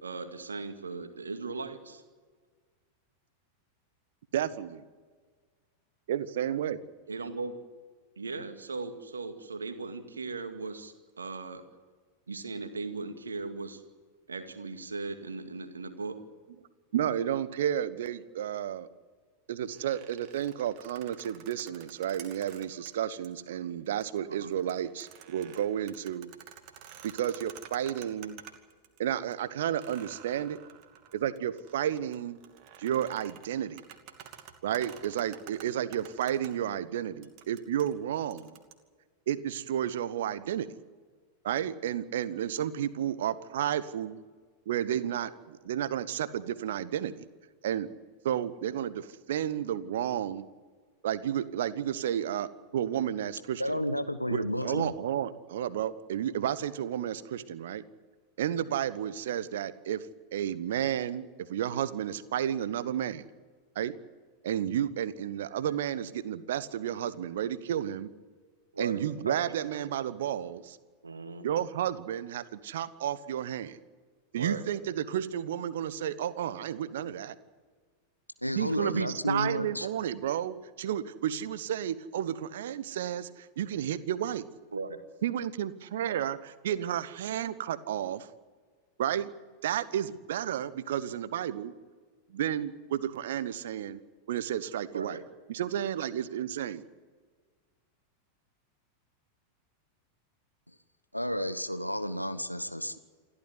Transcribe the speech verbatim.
uh, the same for the Israelites? Definitely. It's the same way. They don't go, yeah, so so so they wouldn't care what's, uh, you saying that they wouldn't care what's actually said in the, in the, in the book? No, they don't care. They, uh, it's a, it's a thing called cognitive dissonance, right? We have these discussions, and that's what Israelites will go into, because you're fighting, and I, I kind of understand it. It's like you're fighting your identity, right? It's like it's like you're fighting your identity. If you're wrong, it destroys your whole identity, right? And and, and some people are prideful, where they not they're not going to accept a different identity, and so they're going to defend the wrong. Like you could like you could say uh, to a woman that's Christian. Hold on, hold on, hold up, bro. If you, if I say to a woman that's Christian, right? In the Bible, it says that if a man, if your husband is fighting another man, right, and you and, and the other man is getting the best of your husband, ready to kill him, and you grab that man by the balls, your husband have to chop off your hand. Do you think that the Christian woman gonna say, "Oh, oh I ain't with none of that"? She's gonna be silent on it, bro. She gonna, but she would say, "Oh, the Quran says you can hit your wife." He wouldn't compare getting her hand cut off, right? That is better because it's in the Bible than what the Quran is saying when it said strike your wife. You see what I'm saying? Like, it's insane. All right, so all the nonsense is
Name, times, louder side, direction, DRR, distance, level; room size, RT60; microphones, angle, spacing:
voice 1, 0.0-2.0 7.1-7.5 8.2-11.6 12.3-13.8 14.3-16.2 24.3-24.5 68.7-69.9 71.0-71.5 74.3-74.6 84.7-85.0 94.9-95.2, right 3 dB, 75° right, 9 dB, 2.1 m, -38 dB
voice 2, 4.3-4.8 6.1-6.8 16.9-18.9 19.5-26.3 27.0-28.4 29.0-30.6 31.1-32.4 32.8-33.8 34.6-38.6 39.3-40.7 41.4-44.2 44.7-47.2 47.6-47.9 48.2-50.5 51.0-53.8 54.3-57.8 58.4-60.1 60.3-63.2 63.7-64.0 64.4-68.1 68.8-70.8 71.4-73.8 74.3-77.3 78.5-84.5 85.2-88.3 89.0-89.3 89.6-91.7 92.3-94.0 94.3-95.2 95.5-96.8, right 10 dB, 60° right, 16 dB, 1.2 m, -32 dB
sound 1, 19.7-22.9 23.2-23.3 23.8-24.2 24.5-29.0 29.3-29.4 29.8-36.5 37.2-38.7, right 10 dB, 45° right, 2.5 m, -50 dB
voice 3, 53.6-54.9 78.4-79.9 101.1-103.0, equal, 90° left, 11 dB, 1.2 m, -31 dB
28.5 x 13.0 x 9.7 m, 1.5 s
figure-of-eight pair, 90°, 0 cm